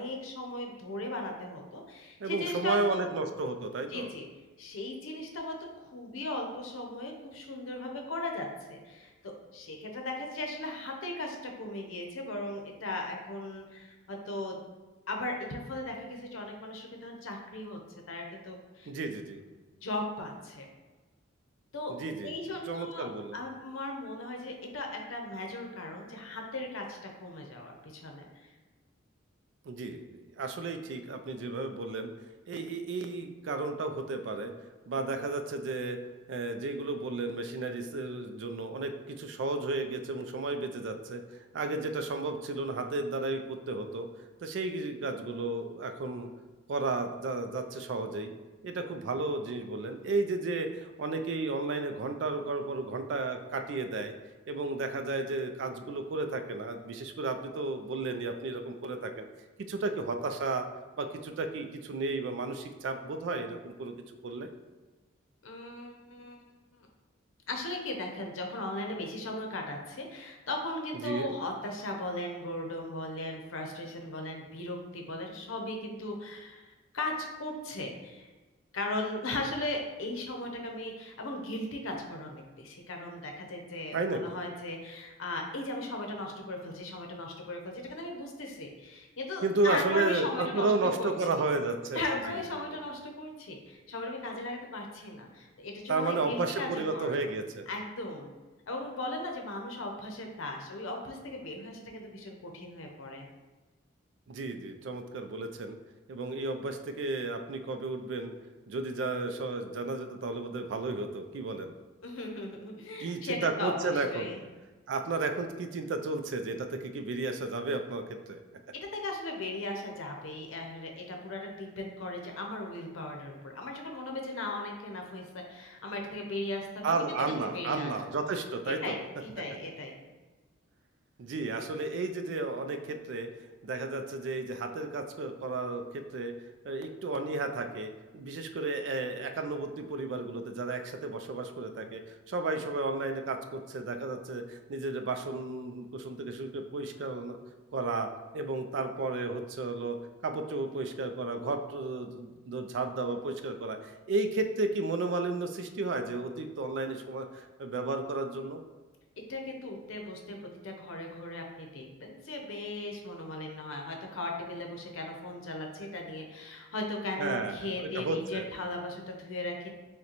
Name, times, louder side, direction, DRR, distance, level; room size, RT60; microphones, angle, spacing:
voice 1, 0.0-3.0 3.9-4.3 4.6-14.6 15.1-17.8 18.1-18.9 19.8-20.7 21.7-21.9 22.2-28.3 65.4-66.4 67.5-78.3 78.7-91.1 91.9-97.2 97.7-98.3 98.7-103.3 112.0-114.4 118.7-127.0 127.4-127.9 128.8-130.0 159.3-169.7, left 2 dB, 80° left, 2 dB, 0.7 m, -37 dB
voice 2, 2.2-4.1 18.9-19.4 21.9-22.3 22.7-23.4 29.6-32.1 32.5-34.5 34.9-36.0 36.3-41.2 41.5-44.1 44.4-46.3 46.7-48.3 48.6-54.1 54.5-59.3 59.7-60.7 61.0-64.5 70.9-71.3 83.9-84.4 89.4-92.8 95.9-97.6 104.3-105.8 106.1-108.3 108.7-111.7 113.0-114.4 114.9-118.4 126.8-129.0 131.2-133.3 133.6-136.3 136.6-147.4 147.7-150.0 150.2-158.6 167.2-168.5, right 3 dB, 65° right, 7 dB, 0.3 m, -33 dB
6.4 x 2.2 x 2.9 m, 1.2 s
head